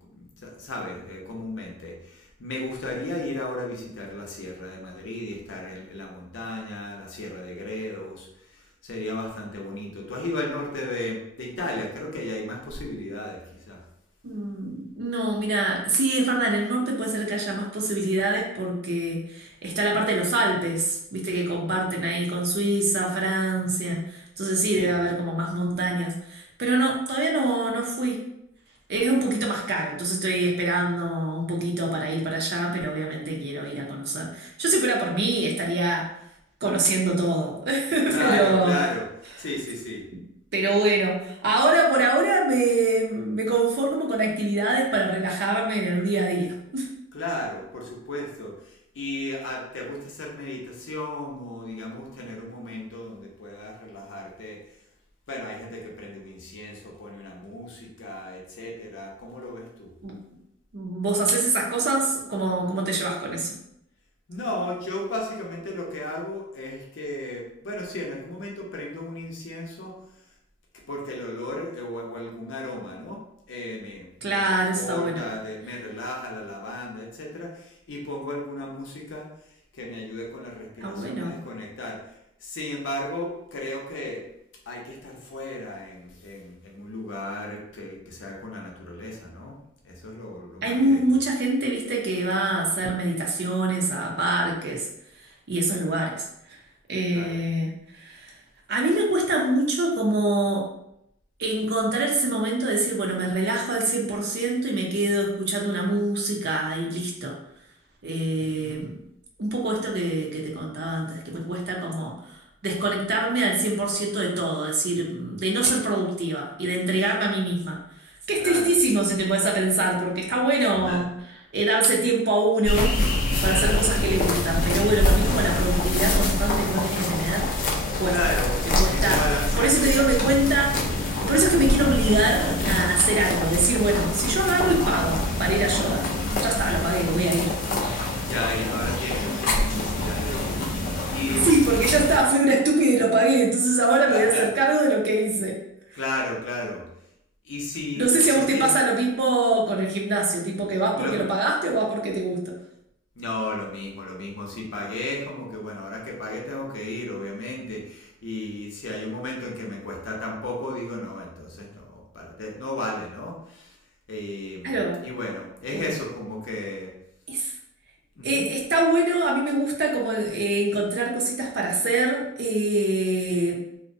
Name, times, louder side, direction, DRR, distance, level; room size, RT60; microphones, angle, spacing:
voice 1, 0.1-8.3 8.5-13.4 13.7-13.8 24.8-24.9 38.1-39.1 39.4-40.0 47.1-54.6 55.3-59.9 64.3-70.0 70.9-73.2 73.5-79.3 79.7-82.0 82.4-84.2 84.7-89.5 89.8-91.0 97.1-97.4 108.3-108.9 118.4-118.8 120.8-121.0 123.5-123.9 128.1-128.5 128.9-130.1 130.8-131.0 136.8-136.9 138.2-141.5 144.1-144.5 145.9-146.8 147.4-148.7 150.9-151.2 153.2-163.8 164.1-164.7 165.0-166.9 168.2-168.5, left 1 dB, 85° left, -1 dB, 0.6 m, -34 dB
voice 2, 14.2-24.1 24.4-28.2 28.9-36.1 36.6-38.8 40.5-46.9 60.0-60.2 60.7-63.6 74.2-75.2 80.8-81.4 90.6-94.8 95.5-96.2 96.9-97.7 98.0-98.2 98.7-100.7 101.4-107.3 108.0-109.0 109.4-112.1 112.6-117.8 118.3-121.0 121.5-123.0 123.4-127.5 128.0-128.1 128.8-129.2 129.6-136.1 136.4-137.5 141.4-145.6 145.9-146.0 148.0-152.5 164.6-165.0 165.7-165.9 167.3-167.5 168.2-173.6, right 2 dB, 60° right, 0 dB, 0.6 m, -24 dB
sound 1, 122.7-142.2, left 1 dB, 45° left, 0.4 m, -25 dB
2.5 x 2.1 x 2.5 m, 0.78 s
head